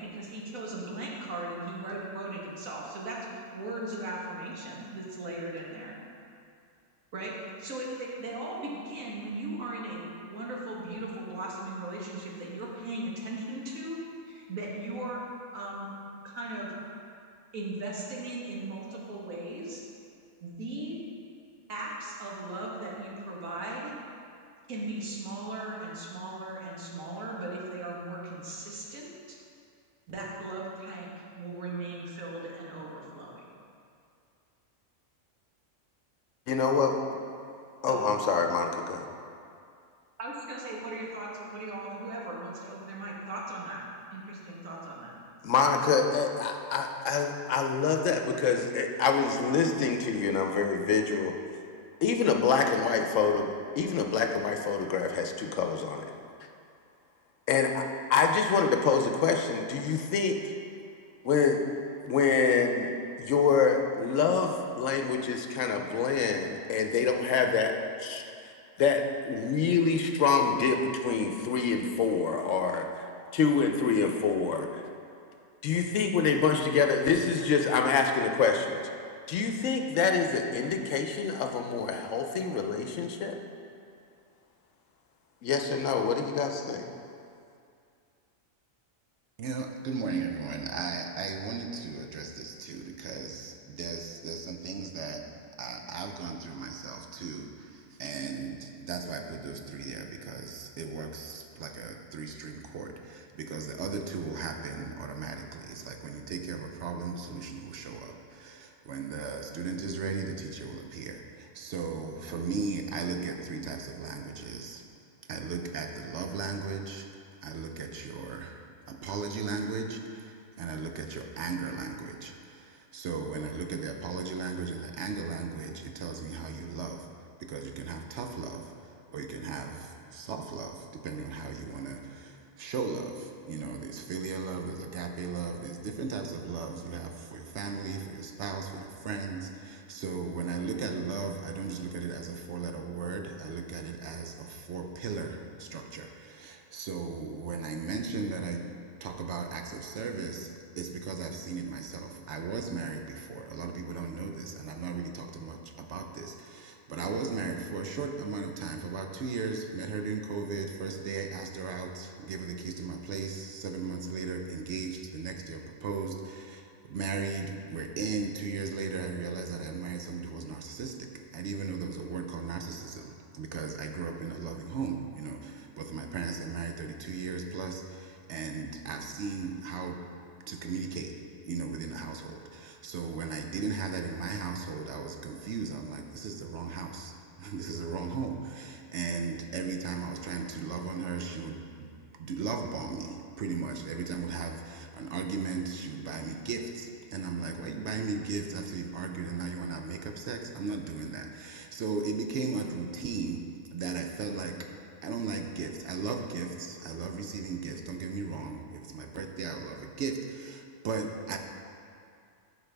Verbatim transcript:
because he chose a blank card and he wrote, wrote it himself. So that's words of affirmation that's layered in there, right? So it, they, they all begin when you are in a wonderful, beautiful, blossoming relationship that you're paying attention to, that you're um, kind of investing in in multiple ways. The acts of love that you provide can be smaller and smaller and smaller, but if they are more consistent, that love tank will remain filled and overflowing. You know what? Oh, I'm sorry, Monica. Go ahead. I was just going to say, what are your thoughts? What do you all, whoever wants to open their mic, thoughts on that? Interesting thoughts on that. Monica, I, I, I love that because I was listening to you and I'm very visual. Even a black and white photo, even a black and white photograph has two colors on it. And I, I just wanted to pose a question. Do you think when, when your love languages kind of blend and they don't have that, that really strong dip between three and four or two and three and four, do you think when they bunch together, this is just, I'm asking the questions, do you think that is an indication of a more healthy relationship? Yes or no? What do you guys think? You know, good morning, everyone. I, I wanted to address this too because there's there's some things that I, I've gone through myself too, and that's why I put those three there because it works like a three-string chord. Because the other two will happen automatically. It's like when you take care of a problem, solution will show up. When the student is ready, the teacher will appear. So for me, I look at three types of languages. I look at the love language, I look at your apology language, and I look at your anger language. So when I look at the apology language and the anger language, it tells me how you love. Because you can have tough love, or you can have soft love, depending on how you want to show love. You know, there's filial love, there's agape love, there's different types of loves you have for your family, for your spouse, for your friends. So when I look at love, I don't just look at it as a four-letter word, I look at it as a four-pillar structure. So when I mention that I talk about acts of service, it's because I've seen it myself. I was married before. A lot of people don't know this, and I've not really talked too much about this. But I was married for a short amount of time, for about two years, met her during COVID. First day I asked her out, gave her the keys to my place. Seven months later, engaged. The next year proposed, married. We're in. Two years later, I realized that I married someone who was narcissistic. I didn't even know there was a word called narcissism because I grew up in a loving home. You know, both of my parents are married thirty-two years plus, and I've seen how to communicate, you know, within a household. So when I didn't have that in my household, I was confused. I'm like, this is the wrong house. This is the wrong home. And every time I was trying to love on her, she would do love bomb me, pretty much. Every time we'd have an argument, she would buy me gifts. And I'm like, why are you buying me gifts after we've argued and now you want to have makeup sex? I'm not doing that. So it became a routine that I felt like, I don't like gifts. I love gifts. I love receiving gifts. Don't get me wrong. If it's my birthday, I love a gift. But I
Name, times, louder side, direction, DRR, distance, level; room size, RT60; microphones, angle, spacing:
voice 1, 0.0-6.0 7.1-14.0 14.3-15.9 16.2-16.7 17.5-19.8 20.4-21.0 21.7-23.9 24.7-29.4 30.1-31.1 31.4-33.5 37.9-38.0 40.2-43.8 44.1-45.1, right 2 dB, 85° right, -3 dB, 1.6 m, -38 dB
voice 2, 36.5-37.0 37.8-39.1 45.4-51.3 52.0-53.5 53.8-56.1 57.5-57.8 58.1-60.5 61.2-61.6 62.0-62.9 63.2-67.7 68.0-68.2 68.8-73.1 73.3-74.7 75.6-78.7 79.3-83.4 85.4-86.9, left 5 dB, 70° left, 4 dB, 0.9 m, -26 dB
voice 3, 89.4-95.3 95.6-114.8 115.3-117.1 117.4-127.1 127.4-148.7 149.0-180.0 180.5-181.1 181.4-203.4 203.7-204.7 205.0-211.4, right 5 dB, 65° right, 4 dB, 0.9 m, -36 dB
12.0 x 4.6 x 3.4 m, 2.4 s
omnidirectional pair, 1.4 m